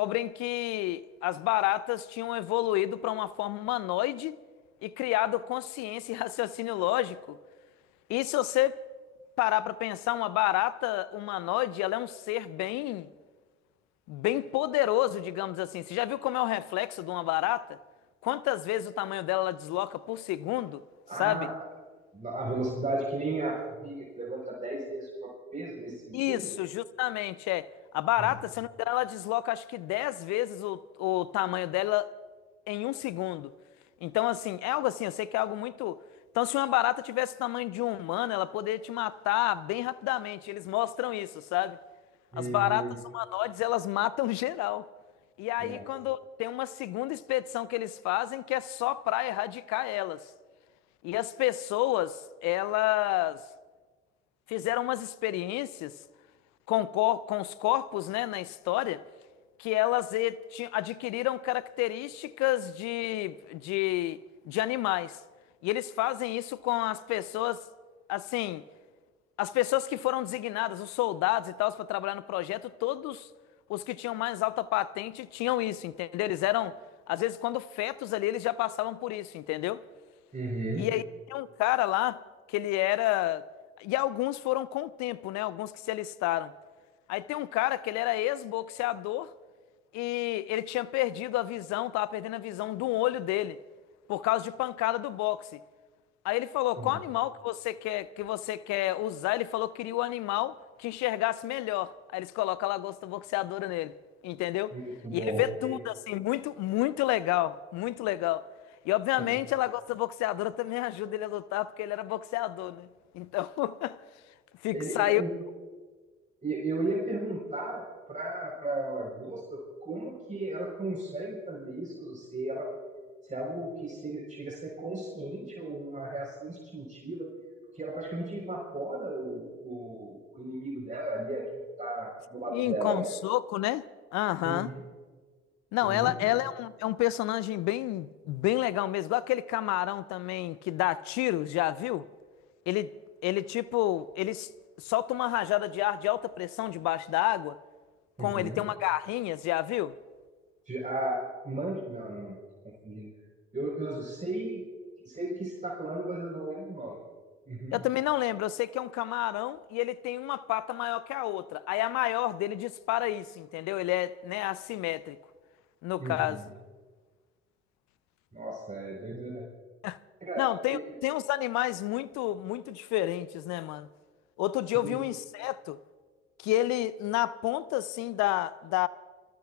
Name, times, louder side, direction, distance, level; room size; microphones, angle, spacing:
voice 1, 0.0-4.4 4.8-7.4 8.1-8.8 9.4-13.1 14.1-17.8 18.2-20.8 21.2-21.5 26.1-27.7 27.9-32.1 32.7-33.5 34.0-36.0 36.3-41.8 42.4-42.8 43.1-44.9 45.4-50.2 51.0-53.4 54.5-55.9 56.7-59.0 59.6-64.2 64.5-65.2 65.6-67.6 68.1-68.6 69.4-73.3 73.7-76.8 77.1-79.8 80.8-81.0 81.3-82.2 82.5-83.5 83.8-86.5 87.1-89.3 89.9-93.6 94.1-95.6 96.2-103.9 104.2-104.8 105.1-108.4 108.8-112.9 113.1-114.0 114.6-115.2 132.5-133.8 134.1-134.7 135.7-142.0 142.7-142.9 143.2-144.5 144.8-147.6 148.2-149.9 157.7-165.2 165.8-166.4 169.8-170.0 170.4-173.9 174.4-175.8 176.4-178.9, left 16 dB, 70° left, 0.5 m, -29 dB
voice 2, 21.1-21.5 22.1-26.5 28.2-28.3 42.3-43.0 45.6-45.8 80.3-80.9 96.8-97.0 104.7-105.8 109.2-109.3 114.7-115.4 116.4-122.8 123.3-127.3 127.7-133.1 134.4-134.7 135.8-136.4 148.2-148.6 150.7-152.4 152.8-153.1 153.5-154.6 155.0-157.0 157.4-157.8 166.0-166.5 168.3-169.5 170.2-170.9 174.8-175.0, right 2 dB, 25° right, 4.1 m, -35 dB
28.5 x 21.0 x 2.4 m
hypercardioid pair, 50°, 29 cm